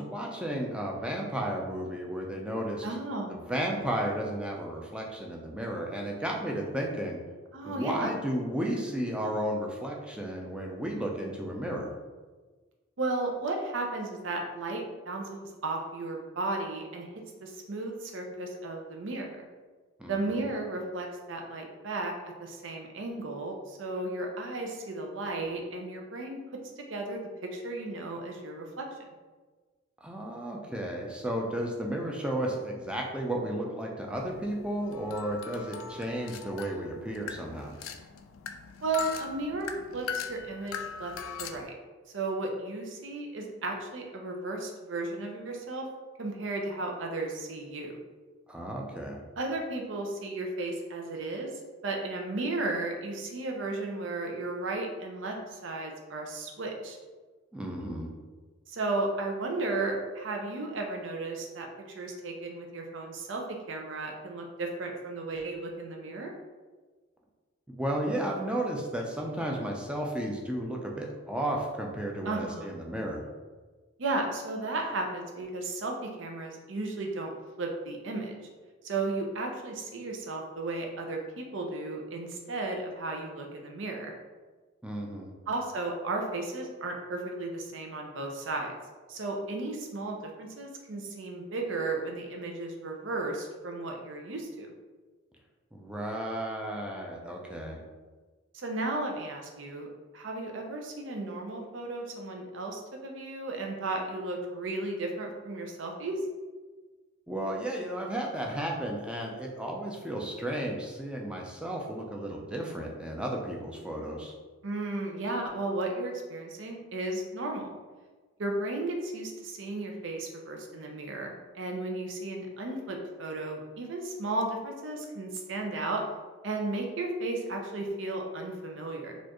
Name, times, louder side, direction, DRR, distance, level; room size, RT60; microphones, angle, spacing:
voice 1, 0.0-2.8 3.3-7.2 7.6-11.9 20.0-20.4 30.0-37.8 48.5-49.2 57.5-58.1 67.7-73.2 84.8-85.3 95.7-97.8 107.3-114.3, right 1 dB, 5° right, -1 dB, 0.4 m, -33 dB
voice 2, 2.8-3.4 7.5-8.2 13.0-19.4 20.1-28.9 38.8-41.1 41.4-41.7 42.1-45.9 46.2-48.0 49.4-57.0 58.7-66.3 72.2-72.7 74.0-77.3 77.6-78.3 78.8-84.1 85.5-88.8 89.1-94.7 98.5-106.2 114.6-117.7 118.4-126.0 126.4-129.2, right 2 dB, 70° right, 2 dB, 0.6 m, -34 dB
Close rewind of metronome and a music box, 34.1-41.7, left 6 dB, 85° left, 0.3 m, -41 dB
4.2 x 2.5 x 2.9 m, 1.3 s
head